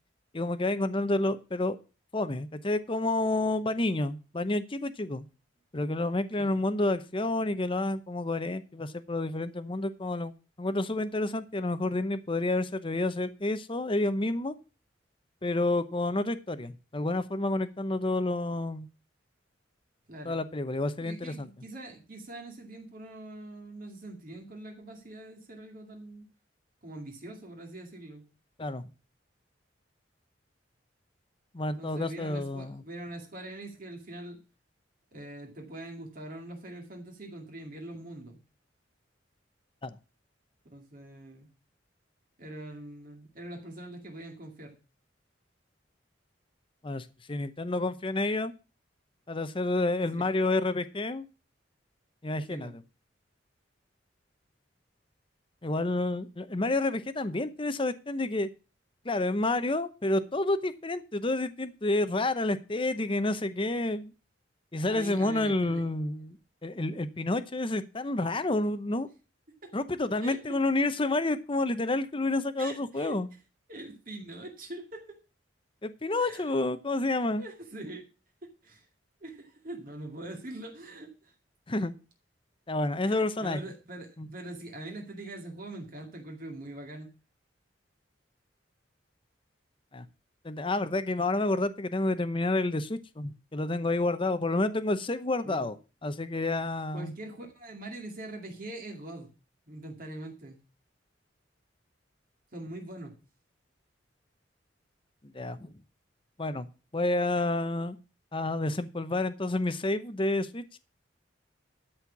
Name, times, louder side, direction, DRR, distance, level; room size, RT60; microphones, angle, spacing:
voice 1, 0.3-1.8 2.1-5.2 5.7-14.5 15.4-18.9 20.2-21.5 28.6-28.9 31.5-32.8 39.8-40.0 46.8-48.5 49.3-51.2 52.2-52.7 55.6-58.5 59.0-64.1 64.7-66.4 66.6-69.1 69.7-73.3 75.8-77.4 81.7-81.9 82.7-83.6 84.2-84.3 89.9-90.1 90.4-95.8 96.0-97.1 105.2-105.7 106.4-106.7 106.9-108.0 108.3-110.8, left 2 dB, 30° left, 12 dB, 0.8 m, -29 dB
voice 2, 20.1-20.4 21.0-26.3 26.8-28.2 31.8-34.4 35.1-38.4 40.7-41.5 42.4-44.8 50.2-50.3 52.5-52.7 64.9-65.8 69.6-69.7 70.2-70.4 72.6-73.2 73.7-75.2 76.2-76.5 77.3-78.1 78.4-78.9 79.2-81.3 83.0-87.1 95.4-95.7 96.9-99.3 99.7-100.6 102.5-103.1, right 1 dB, 50° right, 2 dB, 2.3 m, -43 dB
12.5 x 4.4 x 7.0 m, 0.33 s
head